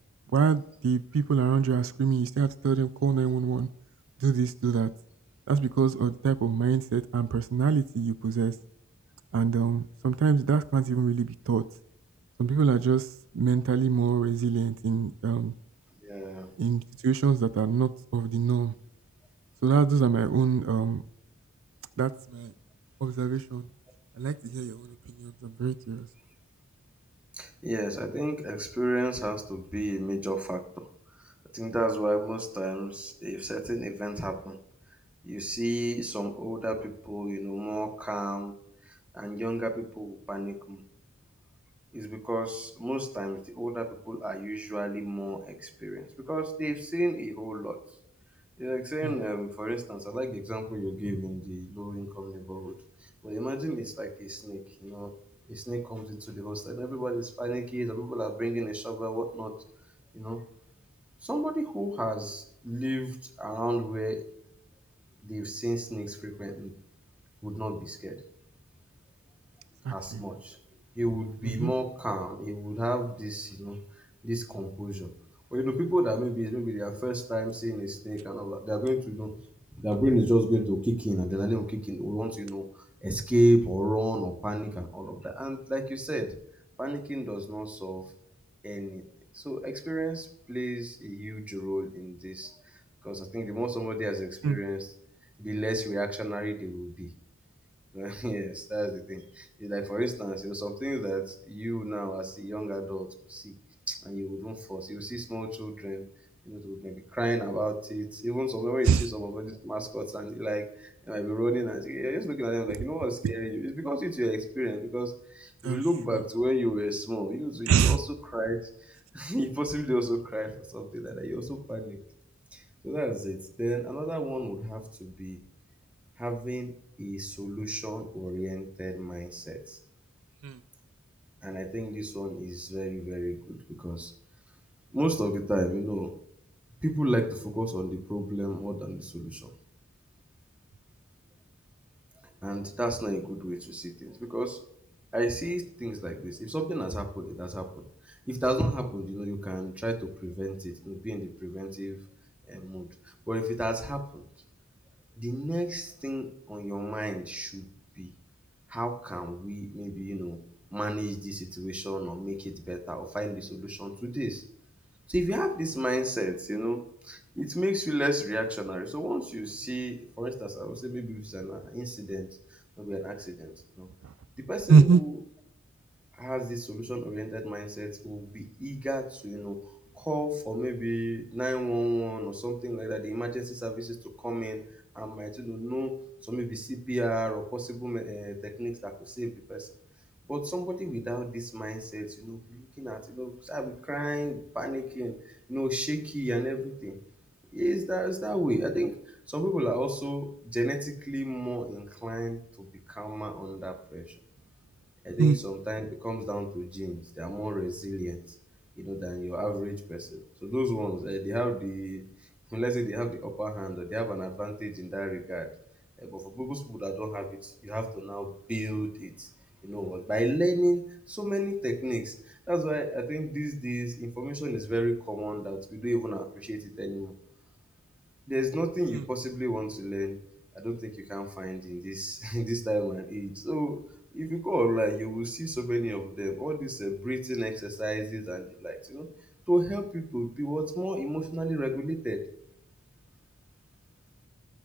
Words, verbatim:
While the people around you are screaming, you still have to tell them call nine one one, do this, do that. That's because of the type of mindset and personality you possess. And um, sometimes that can't even really be taught. Some people are just mentally more resilient in um, Yeah. in situations that are not of the norm. So that those are my own um that's my observation. I'd like to hear your own opinions. I'm very curious. Yes, I think experience has to be a major factor. I think that's why most times if certain events happen, you see some older people, you know, more calm, and younger people will panic more. It's because most times the older people are usually more experienced because they've seen a whole lot. Yeah, like saying, um, for instance, I like the example you gave in the low income neighborhood. But imagine it's like a snake, you know, a snake comes into the house and everybody's panicking, the people are bringing a shovel, whatnot, you know. Somebody who has lived around where they've seen snakes frequently would not be scared as Exactly. much. He would be Mm-hmm. more calm. He would have this, you know, this composure. But you know, people that maybe maybe their first time seeing a snake and all that, they are going to you know their brain is just going to kick in and then they will kick in. We want to, you know, escape or run or panic and all of that. And like you said, panicking does not solve anything. So experience plays a huge role in this because I think the more somebody has experienced, the less reactionary they will be. Yes, that's the thing. It's like, for instance, you know, some things that you now as a young adult will see and you wouldn't force. You see small children, you know, they would maybe crying about it. Even some when you see some of these mascots and you like you might be running and you're just looking at them like, you know what's scary you? It's because it's your experience. Because if you That's look true. back to when you were small, you you also cried. You possibly also cried for something like that. You also panicked. So that's it. Then another one would have to be having a solution oriented mindset. Hmm. And I think this one is very, very good because most of the time, you know, people like to focus on the problem more than the solution. And that's not a good way to see things because I see things like this. If something has happened, it has happened. If it has not happened, you know, you can try to prevent it, you know, be in the preventive uh, mode. But if it has happened, the next thing on your mind should be how can we maybe you know manage this situation or make it better or find the solution to this. So if you have this mindset, you know, it makes you less reactionary. So once you see, for instance, I would say maybe it's an uh, incident, maybe an accident, you know, the person who has this solution oriented mindset will be eager to you know call for maybe nine one one or something like that, the emergency services to come in and might you know know some maybe C P R or possible uh, techniques that could save the person. But somebody without this mindset, you know, be looking at, you know, start be crying, panicking, you know, shaky and everything. Is that is that way? I think some people are also genetically more inclined to be calmer under pressure. I think sometimes it comes down to genes. They are more resilient, you know, than your average person. So those ones, uh, they have the, let's say they have the upper hand, or they have an advantage in that regard. Uh, but for most people that don't have it, you have to now build it, you know, by learning so many techniques. That's why I think these days information is very common that we don't even appreciate it anymore. There's nothing you possibly want to learn. I don't think you can find in this in this time and age. So if you go online, you will see so many of them. All these uh, breathing exercises and the likes, you know, to help you to be what's more emotionally regulated.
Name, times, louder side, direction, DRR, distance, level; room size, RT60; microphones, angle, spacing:
voice 1, 0.3-3.7 4.2-4.9 5.5-8.5 9.3-11.6 12.4-13.1 13.3-15.5 16.6-18.7 19.6-21.0 22.0-22.5 23.0-23.7 24.2-26.1 49.0-49.1 69.8-70.2 71.4-71.7 94.4-94.6 108.9-109.0 113.2-113.3 115.6-115.8 117.7-118.0 130.4-130.6 174.7-175.0 205.2-205.4, right 6 dB, 75° right, 15 dB, 0.4 m, -25 dB
voice 2, 16.0-16.5 27.3-30.9 31.2-34.6 35.2-38.5 38.9-40.8 41.9-47.8 48.6-52.7 53.2-55.1 55.5-59.5 60.1-60.4 61.2-64.2 65.2-66.8 67.4-68.2 69.9-70.6 70.9-73.8 74.2-75.1 75.5-79.4 79.8-82.6 83.0-86.4 86.8-88.1 88.6-89.1 89.3-92.5 93.0-94.9 95.4-97.1 97.9-103.5 103.9-106.1 106.4-122.0 122.5-125.4 126.2-126.7 127.0-129.8 131.4-134.1 134.9-136.1 136.8-139.5 142.4-144.6 145.1-152.0 152.5-154.2 155.2-157.7 158.0-158.1 158.7-160.4 160.7-164.4 165.1-173.9 174.4-175.2 176.2-179.6 179.9-184.6 184.9-185.9 186.2-189.7 190.3-197.0 197.5-204.1 205.0-208.4 208.8-212.0 212.5-215.5 216.0-219.3 219.6-227.1 228.3-230.2 230.5-233.8 234.1-239.1 239.5-242.2, right 1 dB, 5° right, 4 dB, 1.2 m, -32 dB
13.5 x 13.0 x 2.4 m, 0.73 s
head